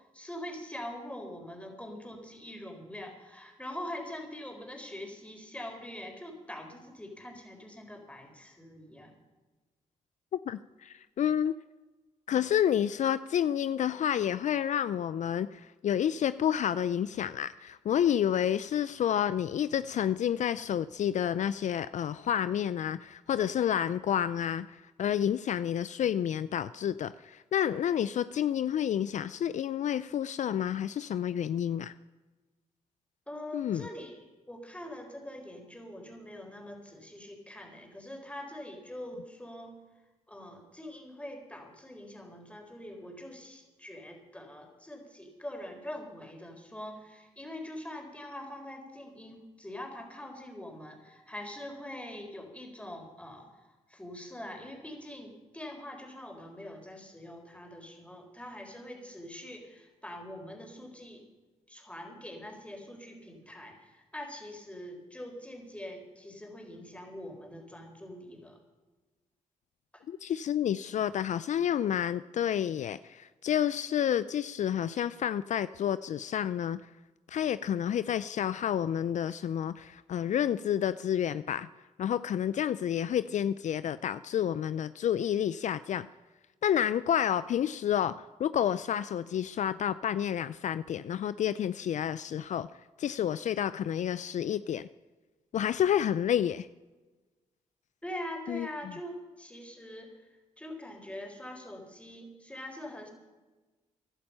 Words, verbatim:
是会削弱我们的工作记忆容量，然后还降低我们的学习效率，就导致自己看起来就像个白痴一样。嗯，可是你说静音的话，也会让我们有一些不好的影响啊。我以为是说你一直沉浸在手机的那些呃画面啊，或者是蓝光啊，而影响你的睡眠导致的。那那你说静音会影响，是因为辐射吗？还是什么原因啊？呃，这嗯。里我看了这个研究，我就没有那么仔细去看诶，可是他这里就说，呃，静音会导致影响我们专注力，我就喜觉得自己个人认为的说，因为就算电话放在静音，只要它靠近我们，还是会有一种呃辐射啊，因为毕竟电话就算我们没有在使用它的时候，它还是会持续把我们的数据传给那些数据平台，那其实就间接其实会影响我们的专注力了。其实你说的好像又蛮对耶，就是即使好像放在桌子上呢，它也可能会在消耗我们的什么呃认知的资源吧，然后可能这样子也会间接的导致我们的注意力下降。那难怪哦，平时哦，如果我刷手机刷到半夜两三点，然后第二天起来的时候，即使我睡到可能一个十一点，我还是会很累耶。对呀，对呀，嗯。就其实就感觉刷手机虽然是很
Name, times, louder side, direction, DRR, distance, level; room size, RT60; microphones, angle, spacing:
voice 1, 0.1-9.1 33.3-39.7 40.3-53.6 53.9-61.2 61.7-68.6 69.9-70.0 98.0-100.1 100.6-103.1, left 1 dB, 10° left, 3 dB, 4.2 m, -43 dB
voice 2, 10.3-11.5 12.3-31.9 33.5-33.9 70.1-76.8 77.3-81.7 82.0-86.1 86.6-92.7 93.0-94.9 95.5-96.7 98.5-98.7, left 9 dB, 65° left, 15 dB, 0.4 m, -29 dB
16.5 x 11.5 x 5.6 m, 1.2 s
cardioid pair, 65°, 13 cm